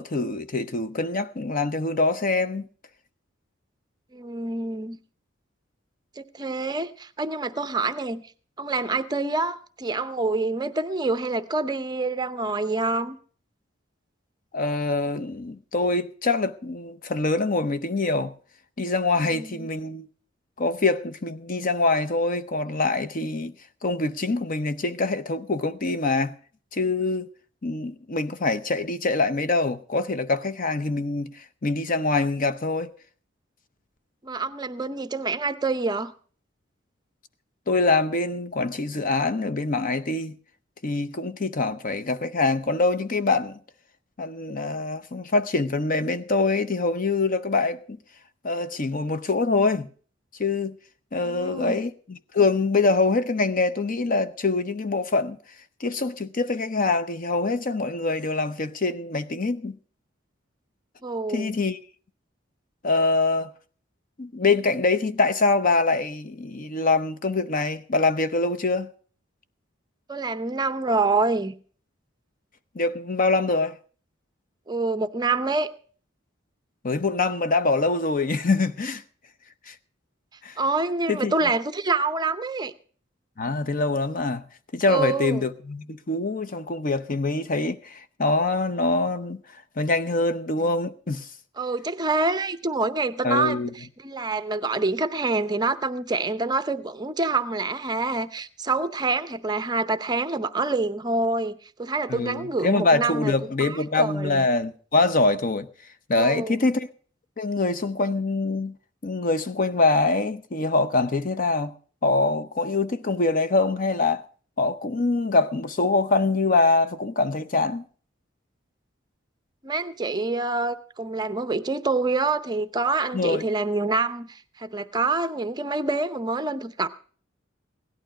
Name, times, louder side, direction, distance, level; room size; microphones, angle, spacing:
voice 1, 0.0-2.7 14.5-18.3 18.8-20.1 20.6-23.5 23.8-26.4 26.7-27.3 27.6-32.9 37.7-40.3 40.8-43.6 44.2-48.0 48.4-49.9 50.4-50.8 51.1-55.4 55.8-59.8 61.3-61.8 62.8-63.5 64.2-68.9 72.7-73.8 76.8-79.0 79.7-79.8 80.4-80.5 81.1-81.3 83.4-84.4 84.7-89.4 89.8-91.3 93.2-93.7 102.1-105.7 106.1-106.9 107.4-108.8 109.0-111.7 112.0-114.2 114.6-117.9 123.1-123.4, left 3 dB, 45° left, 0.7 m, -24 dB
voice 2, 4.1-5.0 6.2-8.2 8.6-13.2 19.3-19.7 34.2-36.1 51.2-51.8 61.0-61.6 70.1-71.5 74.7-75.7 80.6-82.7 84.9-85.4 91.6-103.3 103.6-104.4 106.2-106.6 119.6-126.9, right 3 dB, 20° right, 0.7 m, -26 dB
17.0 x 11.5 x 4.8 m
head